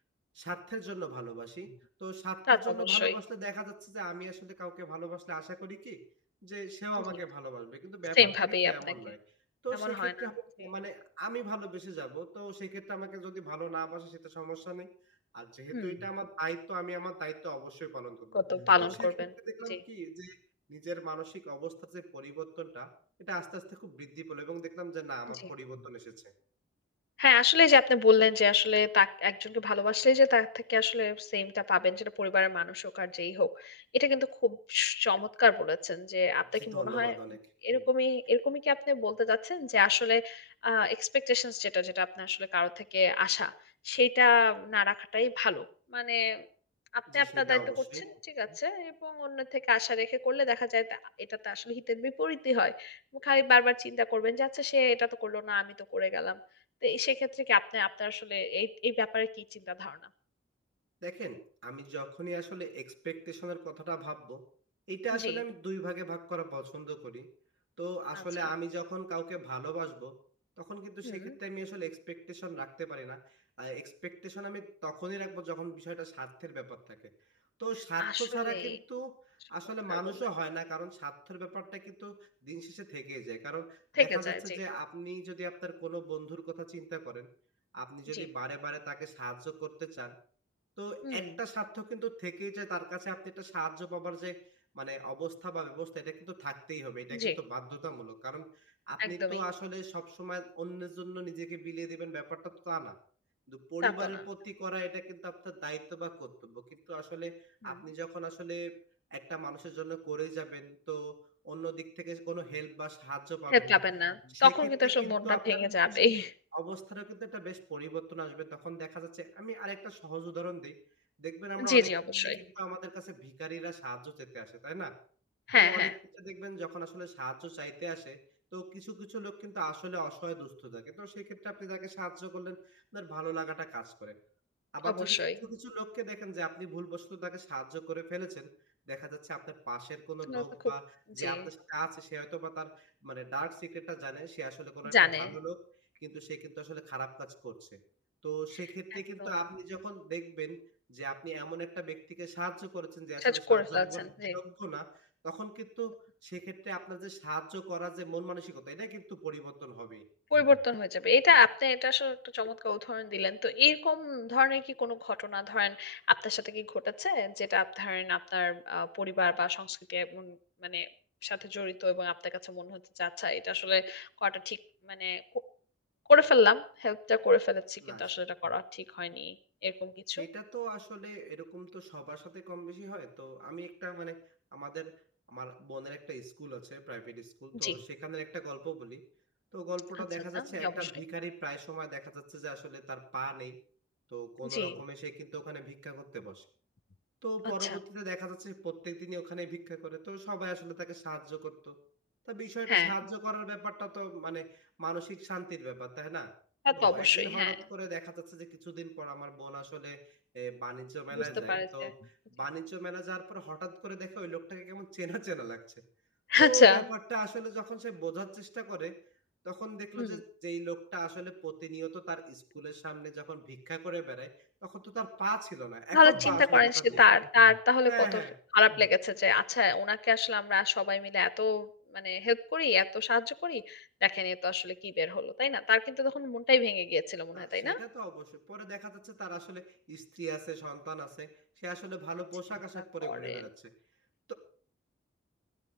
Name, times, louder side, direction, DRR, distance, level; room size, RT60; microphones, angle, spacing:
voice 1, 0.3-1.7 2.0-6.0 6.4-9.2 9.6-10.3 10.6-14.9 15.3-18.4 18.8-19.1 19.4-20.4 20.7-22.9 23.2-26.1 36.5-37.4 47.1-48.0 61.0-64.4 64.9-67.3 67.8-70.1 70.6-73.2 73.6-76.8 77.6-79.2 79.5-82.2 82.4-87.3 87.7-90.2 90.8-94.4 94.7-98.5 98.9-102.9 103.5-106.6 106.9-107.3 107.6-108.7 109.1-111.2 111.4-113.8 114.3-114.5 115.0-115.9 116.5-120.8 121.2-121.9 122.4-124.9 125.5-128.2 128.5-134.1 134.7-138.5 138.9-140.8 141.1-145.6 146.0-147.8 148.2-150.6 150.9-154.1 154.3-154.9 155.2-155.9 156.2-160.0 177.8-178.0 180.2-184.2 184.5-184.9 185.3-189.0 189.5-193.6 194.1-196.4 197.2-201.8 202.2-206.3 206.8-210.0 210.3-211.9 212.3-215.6 216.4-219.0 219.4-224.3 224.6-227.0 227.9-228.3 237.3-241.3 241.6-243.5 244.3-244.4, right 3 dB, 75° right, 1 dB, 3.1 m, -39 dB
voice 2, 2.5-3.2 8.2-8.7 9.7-10.3 15.7-16.0 18.3-19.3 19.7-19.8 27.2-37.2 37.6-43.5 43.8-45.7 45.9-46.4 46.9-47.6 48.0-56.4 56.8-60.0 65.1-65.4 68.1-68.5 71.0-71.4 78.0-78.8 79.9-80.0 84.0-84.4 88.1-88.3 91.0-91.3 97.1-97.4 99.0-99.4 103.8-103.9 107.6-107.7 113.5-116.3 121.6-122.4 125.5-125.9 134.9-135.3 140.3-140.4 141.2-141.4 144.9-145.3 148.9-149.3 153.2-154.4 160.3-170.4 170.6-170.9 171.2-174.6 174.9-175.2 176.1-179.4 179.6-180.3 187.6-187.8 190.3-190.9 194.4-194.8 197.6-197.8 202.7-202.9 206.6-207.5 211.1-211.2 211.5-211.9 216.3-216.8 220.0-220.2 225.9-228.2 228.5-237.8 243.0-243.4, left 5 dB, 60° left, 15 dB, 0.7 m, -27 dB
16.0 x 12.5 x 6.0 m, 0.43 s
head